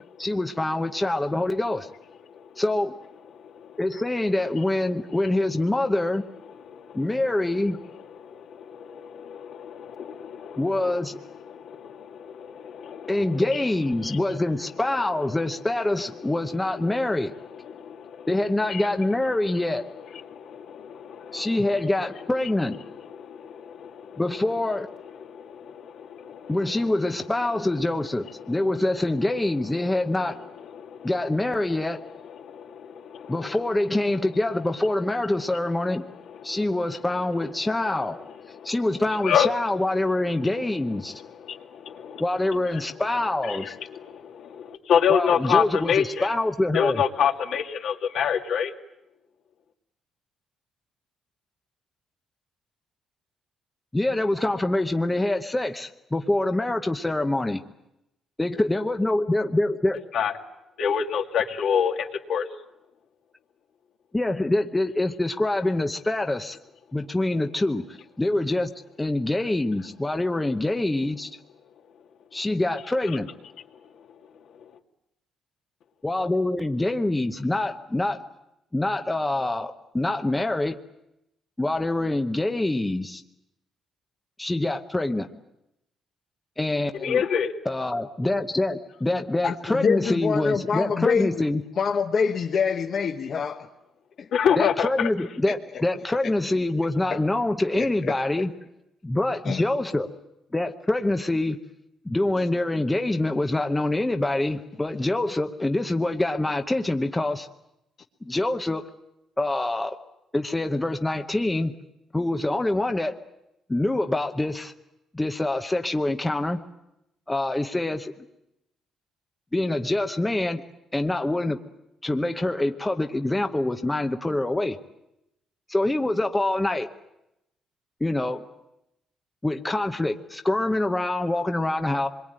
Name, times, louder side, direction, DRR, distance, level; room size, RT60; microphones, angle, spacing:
voice 1, 0.2-1.9 2.6-2.9 3.8-6.2 6.9-7.8 10.6-11.2 13.1-17.3 18.3-19.8 21.3-22.8 24.2-24.9 26.5-30.4 31.0-32.0 33.3-36.0 36.4-38.2 38.6-41.2 42.2-43.7 45.1-47.0 53.9-57.6 58.4-60.0 64.1-66.6 66.9-68.7 69.0-71.4 72.3-73.3 76.0-78.2 78.7-80.8 81.6-83.2 84.4-85.3 86.6-87.2 87.6-91.6 94.6-98.5 99.0-100.1 100.5-101.6 102.0-107.5 108.2-108.9 109.4-110.0 110.3-111.7 112.1-113.1 113.7-114.7 115.1-116.6 117.3-118.1 119.5-120.6 120.9-121.6 122.0-124.8 125.7-126.9 128.0-128.4 129.4-132.1, left 2 dB, 10° left, 5 dB, 0.9 m, -25 dB
voice 2, 6.7-7.0 8.2-10.6 11.5-13.6 14.0-14.2 17.7-18.3 18.7-18.8 20.2-21.5 23.1-24.2 25.2-26.6 30.8-31.1 32.4-33.3 36.5-36.6 38.6-38.7 39.2-39.5 41.4-42.2 43.5-46.3 46.7-48.7 60.1-60.3 60.8-62.5 87.0-87.5 94.3-95.1, left 8 dB, 70° left, 3 dB, 2.3 m, -27 dB
voice 3, 89.4-91.3 91.8-93.7 94.2-94.3 97.8-98.1 99.4-99.6, left 6 dB, 45° left, 2 dB, 1.2 m, -25 dB
26.5 x 22.0 x 8.9 m, 0.87 s
cardioid pair, 150°, 0 cm